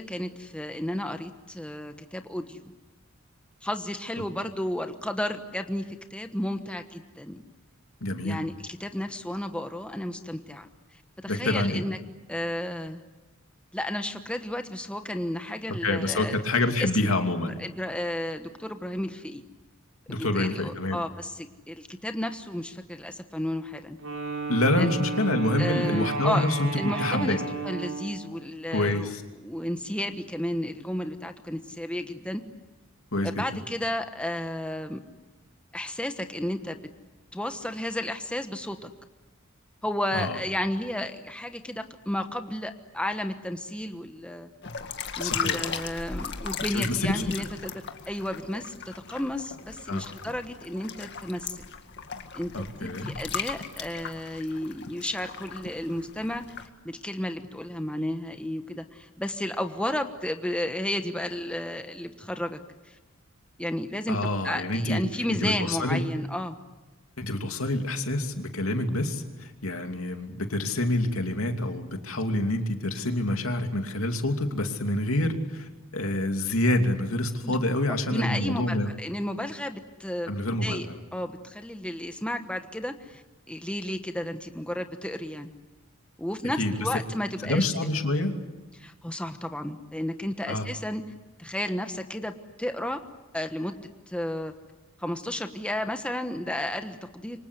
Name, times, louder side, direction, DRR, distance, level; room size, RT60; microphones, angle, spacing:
voice 1, 0.0-2.7 3.6-5.9 6.1-7.4 8.2-10.7 11.2-12.0 12.3-13.0 13.7-16.3 16.8-16.9 17.6-19.4 20.1-24.0 24.8-24.9 25.6-26.5 26.7-29.1 29.4-32.4 33.2-35.0 35.7-36.8 37.3-38.9 39.8-44.5 45.2-51.6 52.3-62.6 62.8-63.0 63.6-66.6 77.4-77.6 78.1-80.3 80.6-80.9 81.1-85.5 86.2-87.6 88.2-88.5 88.7-91.0 91.4-92.3 92.6-93.0 93.3-94.5 95.0-97.4, left 1 dB, 5° left, 7 dB, 1.2 m, -32 dB
voice 2, 8.0-8.4 11.3-11.8 15.8-17.6 20.1-21.0 24.5-27.4 28.7-29.2 33.1-33.4 40.1-40.4 45.2-45.6 46.7-47.2 49.9-50.0 52.5-53.1 64.1-65.0 65.3-66.0 67.2-78.9 80.3-80.9 86.6-86.9 87.4-88.3 90.5-90.7, left 1 dB, 75° left, 5 dB, 2.8 m, -27 dB
Wind instrument woodwind instrument, 24.0-28.3, right 3 dB, 80° right, 7.0 m, -33 dB
sound 1, 44.6-56.7, left 6 dB, 55° left, 2.0 m, -37 dB
27.5 x 25.0 x 8.2 m, 1.1 s
head